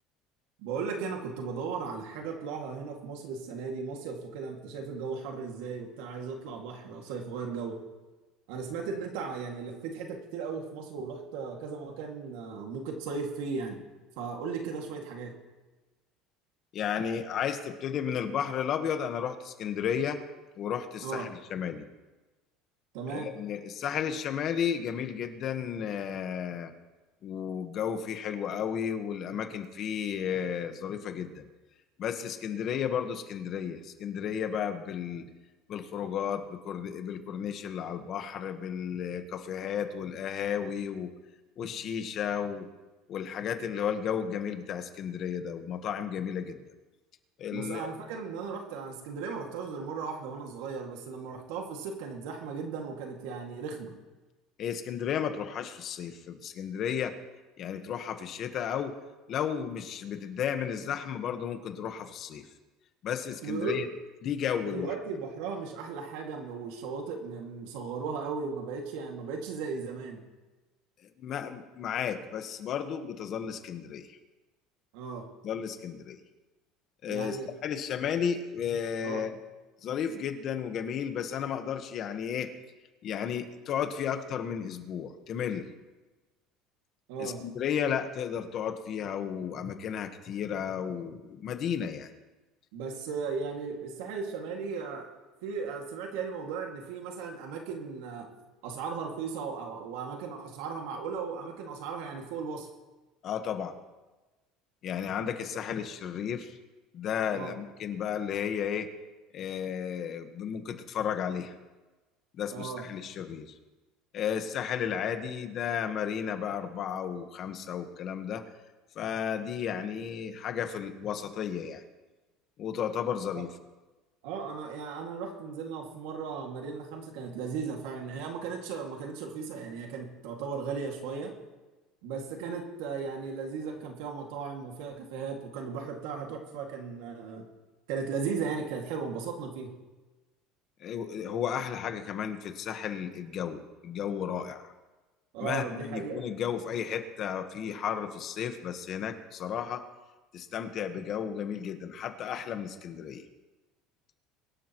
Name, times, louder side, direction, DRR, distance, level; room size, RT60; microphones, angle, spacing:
voice 1, 0.6-7.8 8.5-13.8 14.2-15.3 21.0-21.3 22.9-23.3 47.5-53.9 63.4-63.8 64.6-70.2 74.9-75.3 77.1-77.5 79.0-79.3 87.1-87.4 92.7-95.1 95.4-98.3 98.6-102.7 107.3-107.6 112.5-112.9 124.2-131.4 132.0-137.5 137.9-139.7 145.3-146.3, right 5 dB, 80° right, 2 dB, 2.1 m, -36 dB
voice 2, 16.7-20.2 20.6-21.8 23.1-26.7 27.2-31.5 32.0-35.2 35.7-41.1 41.6-42.7 43.1-46.6 47.4-47.9 54.6-57.1 57.6-58.9 59.3-62.5 63.0-63.9 64.2-64.9 71.2-74.2 75.4-76.2 77.0-79.4 79.8-82.5 83.0-85.7 87.2-92.1 103.2-103.7 104.8-106.6 106.9-108.9 109.3-111.5 112.3-113.5 114.1-118.4 118.9-121.8 122.6-123.5 140.8-144.7 145.4-149.8 150.3-153.2, left 8 dB, 40° left, 8 dB, 1.3 m, -33 dB
23.0 x 12.5 x 3.1 m, 1.2 s
cardioid pair, 150°, 0 cm